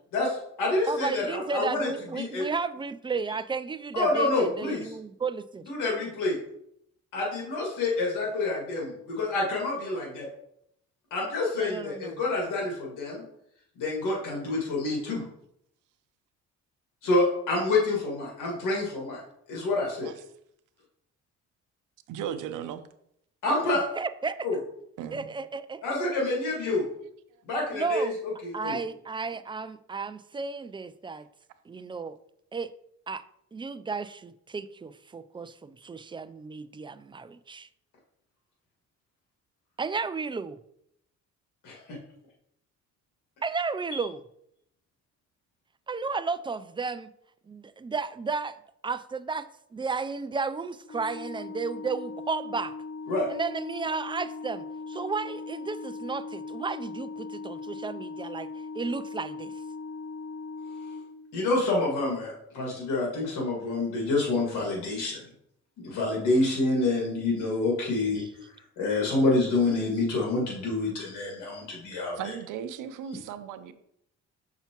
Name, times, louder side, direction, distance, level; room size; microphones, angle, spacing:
voice 1, 0.1-2.5 3.9-4.9 5.7-6.4 7.1-10.3 11.1-13.2 13.8-15.3 17.0-19.2 19.5-20.1 23.4-23.8 24.4-24.6 25.8-26.9 27.5-28.1 28.4-28.8 41.6-42.0 43.9-44.0 53.1-53.3 61.3-65.2 65.8-68.3 68.8-72.3, left 2 dB, 85° left, 1.9 m, -27 dB
voice 2, 0.9-5.6 11.6-12.2 23.9-24.6 25.1-26.0 27.7-28.1 28.5-31.3 31.7-32.2 32.5-32.7 33.1-33.2 33.5-37.7 39.8-40.6 43.4-44.2 45.9-47.1 47.5-48.6 48.8-49.5 49.7-52.7 53.3-58.5 58.7-59.5 68.2-68.3, right 4 dB, 15° right, 0.3 m, -33 dB
voice 3, 22.1-22.8 25.0-25.3 72.2-73.7, right 9 dB, 90° right, 0.6 m, -36 dB
Organ, 50.8-61.7, left 4 dB, 50° left, 0.9 m, -39 dB
6.7 x 5.8 x 2.9 m
cardioid pair, 90°, 30 cm